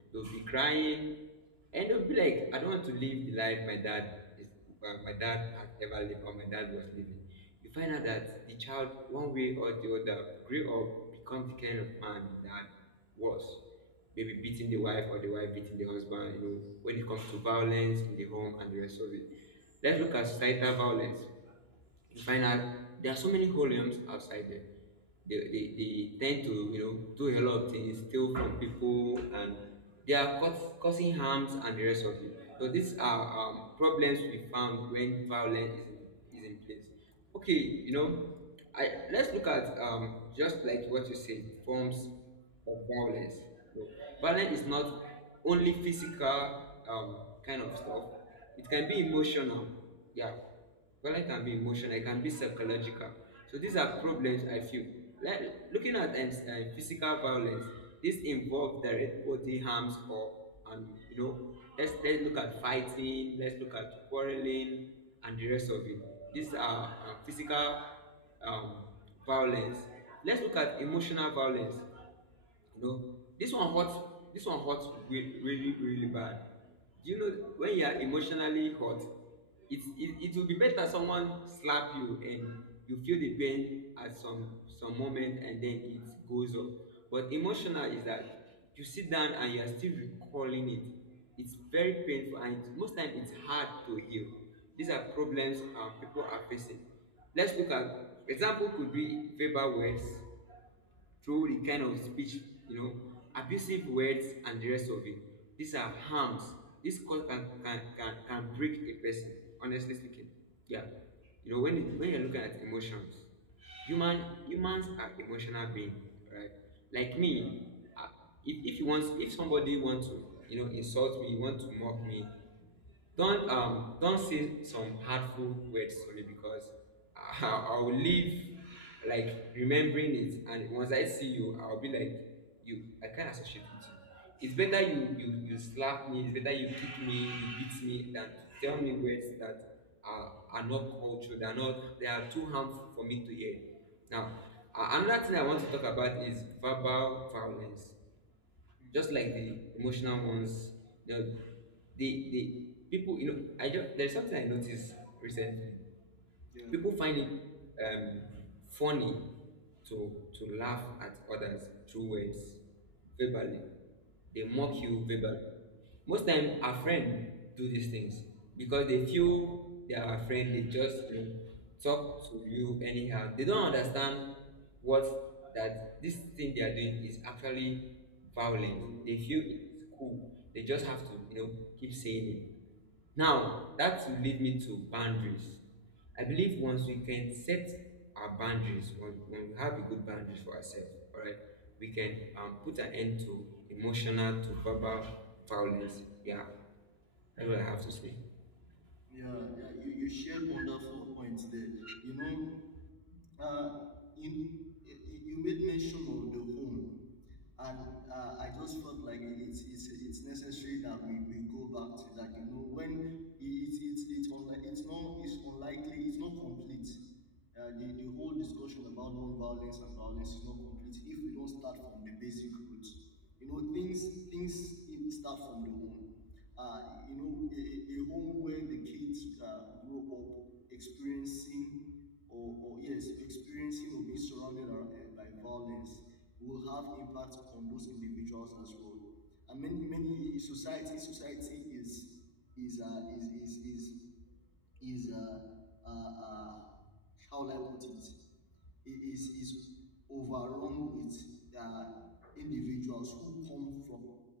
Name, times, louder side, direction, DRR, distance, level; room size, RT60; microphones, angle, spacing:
voice 1, 0.1-1.2 1.7-4.5 4.8-10.9 11.3-12.7 13.2-13.6 14.1-19.3 19.8-21.3 22.1-24.6 25.3-29.7 30.0-36.8 37.3-38.3 38.7-42.1 42.7-43.4 43.7-49.7 50.2-50.4 51.0-54.9 55.2-60.3 60.7-64.8 65.2-68.0 68.4-68.9 69.2-72.1 72.7-73.1 73.4-76.4 77.0-79.1 79.6-84.5 84.8-86.7 87.1-88.3 88.8-90.9 91.4-94.3 94.8-96.8 97.3-98.0 98.3-100.6 101.3-103.0 103.3-105.2 105.6-106.5 106.8-109.3 109.6-110.3 110.7-110.9 111.4-113.2 113.6-116.0 116.3-116.5 116.9-117.6 117.9-118.1 118.4-122.4 123.2-126.7 127.2-132.2 132.6-139.6 140.0-143.6 144.1-144.5 144.7-147.8 148.9-150.7 151.1-151.5 152.0-152.7 152.9-155.8 156.7-157.3 157.8-158.3 158.7-159.3 159.9-162.4 163.2-163.7 164.3-165.4 166.1-167.3 167.6-168.2 168.5-169.6 169.9-171.4 171.8-174.4 174.8-177.8 178.4-179.5 180.0-180.2 180.5-182.5 183.2-185.5 186.1-187.8 188.2-191.4 191.8-195.2 195.5-196.5 197.4-198.2 201.9-202.0 202.2-202.3, right 2 dB, 55° right, 7 dB, 2.0 m, -34 dB
voice 2, 199.1-201.7 202.0-202.4 203.4-203.7 204.2-204.4 204.8-206.9 207.6-213.1 213.4-217.0 217.5-222.9 223.4-226.0 226.6-230.3 230.8-231.7 232.3-236.0 236.4-239.0 239.5-242.0 242.6-243.9 244.8-245.4 245.8-246.6 247.3-248.1 248.8-249.5 250.1-251.2 251.5-251.9 252.2-254.0, left 1 dB, 50° left, 1 dB, 6.6 m, -42 dB
29.5 x 17.0 x 9.8 m, 1.2 s
omnidirectional pair, 1.3 m